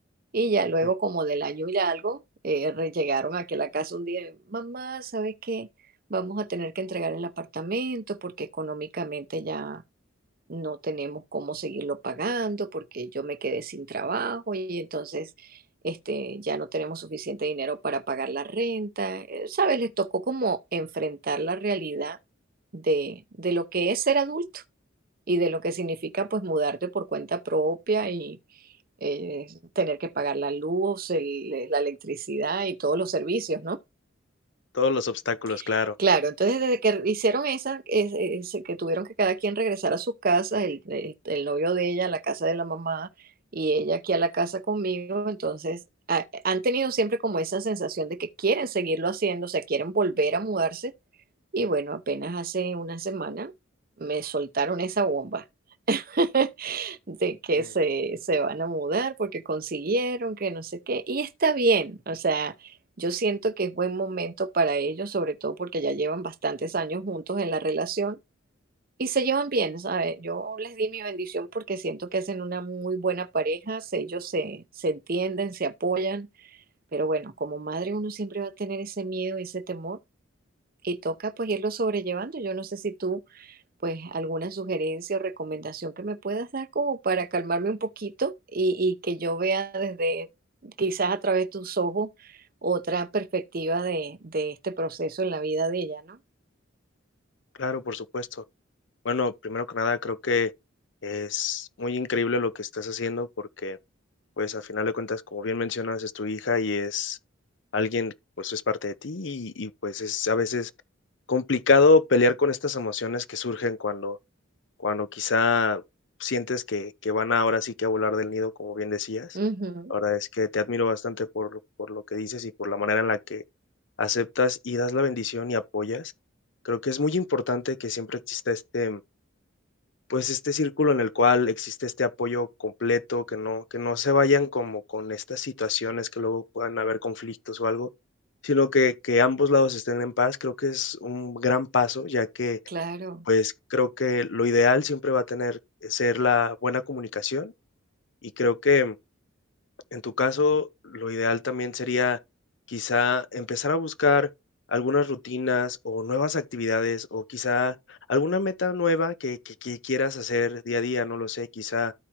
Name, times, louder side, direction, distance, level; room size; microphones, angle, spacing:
voice 1, 0.3-5.7 6.1-9.8 10.5-22.2 22.7-24.6 25.3-28.4 29.0-33.8 35.6-43.1 43.5-45.8 46.1-50.9 51.5-53.5 54.0-55.4 55.9-68.2 69.0-76.3 76.9-80.0 80.8-90.3 90.6-96.2 119.3-119.9 142.7-143.3, right 3 dB, 45° right, 0.7 m, -28 dB
voice 2, 34.7-36.0 97.6-98.4 99.0-100.5 101.0-103.8 104.4-107.2 107.7-110.7 111.3-114.2 114.8-115.8 116.2-119.4 119.9-123.4 124.0-126.1 126.6-129.0 130.1-137.9 138.4-142.6 143.3-147.5 148.2-149.0 149.9-152.2 152.7-154.3 154.7-161.9, left 4 dB, 65° left, 0.7 m, -26 dB
14.0 x 4.9 x 2.9 m
head